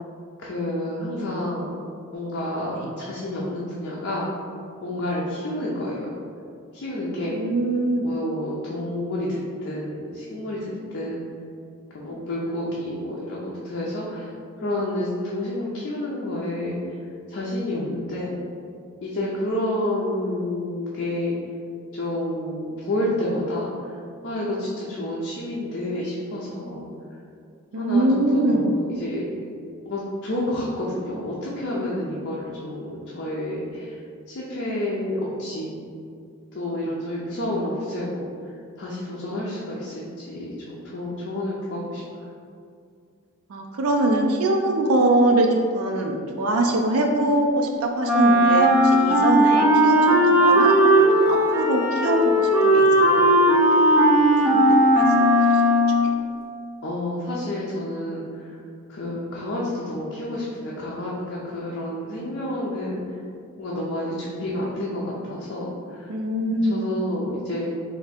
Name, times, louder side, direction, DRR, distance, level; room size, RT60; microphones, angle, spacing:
voice 1, 0.4-1.8 2.1-4.3 4.8-6.1 6.7-7.4 8.0-10.7 10.9-11.2 11.9-14.3 14.6-16.7 17.3-18.3 19.0-21.3 21.9-23.9 24.2-26.9 27.8-28.1 28.3-28.7 29.0-29.3 29.9-34.0 34.3-35.7 36.5-38.2 38.8-42.3 56.8-58.5 58.9-63.0 63.6-66.1 66.5-67.7, left 1 dB, 50° left, -6 dB, 0.6 m, -29 dB
voice 2, 7.2-8.2 27.7-28.9 43.5-45.5 45.7-55.6 56.0-56.1 66.1-66.9, right 1 dB, 70° right, 3 dB, 0.5 m, -23 dB
Wind instrument woodwind instrument, 48.0-56.1, equal, 10° right, 0.7 m, -17 dB
3.4 x 2.6 x 4.1 m, 2.3 s
head